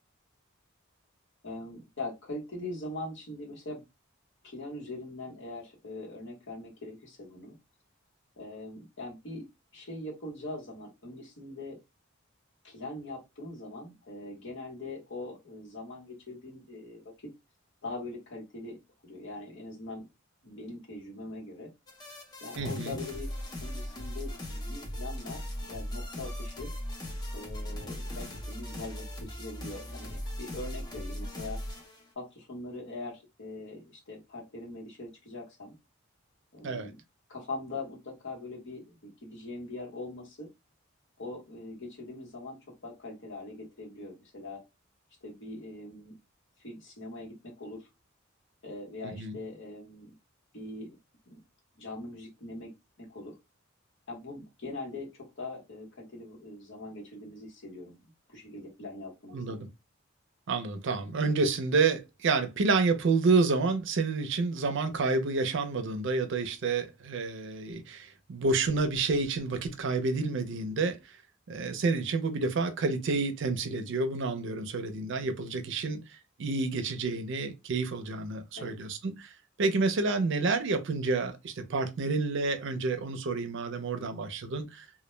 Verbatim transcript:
Emm, ya, kaliteli zaman şimdi mesela plan üzerinden eğer, eee, örnek vermek gerekirse bunu, emm, yani, bir şey yapılacağı zaman öncesinde plan yaptığın zaman, eee, genelde o, ııı, zaman geçirdiğin, eee, vakit daha böyle kaliteli oluyor. Yani, en azından benim tecrübeme göre. Yani, Hı orada hı. böyle bir öncesinde düzgün bir planla, yani, nokta atışı, eee, gerçekten güzel vakit geçilebiliyor. Hani, bir örnek vereyim mesela hafta sonları eğer, eee, işte, partnerimle dışarı çıkacaksam, emm, Evet. kafamda mutlaka böyle bir gideceğim bir yer olması o, eee, geçirdiğimiz zaman çok daha kaliteli hâle getirebiliyor. Mesela, işte, bir, emm, fi sinemaya gitmek olur, eee, Hı veya, hı. işte, emm, bir canlı müzik dinlemeye gitmek olur. Ya, bu genelde çok daha, eee, kaliteli, eee, zaman geçirdiğimizi hissediyorum bu şekilde plan yaptığımızda. Anladım. Anladım, tamam. Öncesinde, yani, plan yapıldığı zaman senin için zaman kaybı yaşanmadığında ya da, işte, eee, boşuna bir şey için vakit kaybedilmediğinde, eee, senin için bu bir defa kaliteyi temsil ediyor. Bunu anlıyorum söylediğinden. Yapılacak işin iyi geçeceğini, keyif alacağını Evet. söylüyorsun. Peki, mesela neler yapınca, işte, partnerinle önce onu sorayım madem oradan başladın.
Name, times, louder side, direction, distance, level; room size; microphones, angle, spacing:
voice 1, 1.4-3.8 4.4-7.6 8.4-9.4 9.7-11.8 12.6-17.1 17.8-18.8 19.0-20.1 20.4-21.7 22.4-23.3 23.6-25.4 25.7-26.7 27.3-31.6 32.1-35.7 36.5-37.0 37.3-40.5 41.2-44.6 45.2-46.2 46.6-47.9 48.6-50.1 50.5-51.0 51.3-51.4 51.8-52.7 53.0-53.4 54.1-58.0 58.3-59.6 78.5-78.7, left 2 dB, 60° left, 1.0 m, -42 dB
sound 1, 21.9-32.1, left 1 dB, 20° left, 0.6 m, -38 dB
voice 2, 22.6-23.0 36.6-36.9 49.0-49.3 59.3-59.7 60.5-71.0 71.5-76.0 76.4-79.3 79.6-84.8, right 3 dB, 60° right, 0.5 m, -29 dB
2.1 x 2.1 x 3.1 m
head